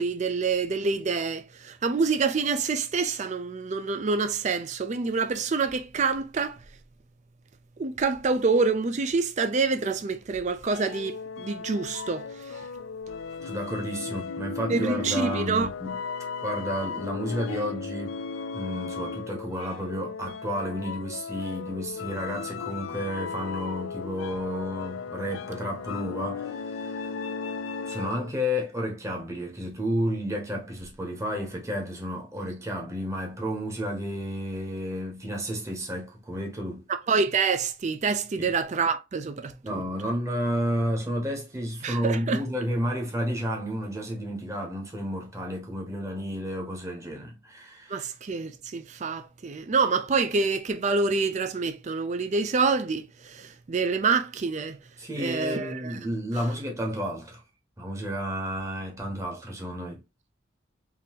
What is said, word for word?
delle, delle idee. La musica fine a se stessa non, non, non ha senso, quindi una persona che canta, un cantautore, un musicista deve trasmettere qualcosa di, di giusto. Sono d'accordissimo, ma infatti guarda, principi, no? Guarda, la musica di oggi, mh, soprattutto ecco quella proprio attuale, quindi di questi, di questi ragazzi che comunque fanno tipo rap, trap nuova, sono anche orecchiabili, perché se tu li acchiappi su Spotify effettivamente sono orecchiabili, ma è proprio musica che fino a se stessa, ecco, come hai detto tu. Ma poi i testi, i testi della trap soprattutto. No, non, sono testi, sono musica che magari fra dieci anni uno già si è dimenticato, non sono immortali, come Pino Daniele o cose del genere. Ma scherzi, infatti. No, ma poi che, che valori trasmettono? Quelli dei soldi, delle macchine. Sì, eh... la musica è tanto altro. La musica è tanto altro, secondo me.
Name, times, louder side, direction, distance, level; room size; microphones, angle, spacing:
voice 1, 0.0-6.6 7.8-12.6 14.7-15.7 36.9-39.8 41.8-42.4 47.9-54.8 55.2-56.0, right 4 dB, 35° right, 0.4 m, -27 dB
sound 1, 10.6-28.4, left 5 dB, 80° left, 0.3 m, -36 dB
voice 2, 13.4-16.0 16.4-18.2 18.5-27.0 27.8-36.8 38.4-38.5 39.6-48.0 55.0-57.4 57.8-60.0, equal, 15° right, 1.0 m, -31 dB
3.8 x 2.8 x 2.8 m
head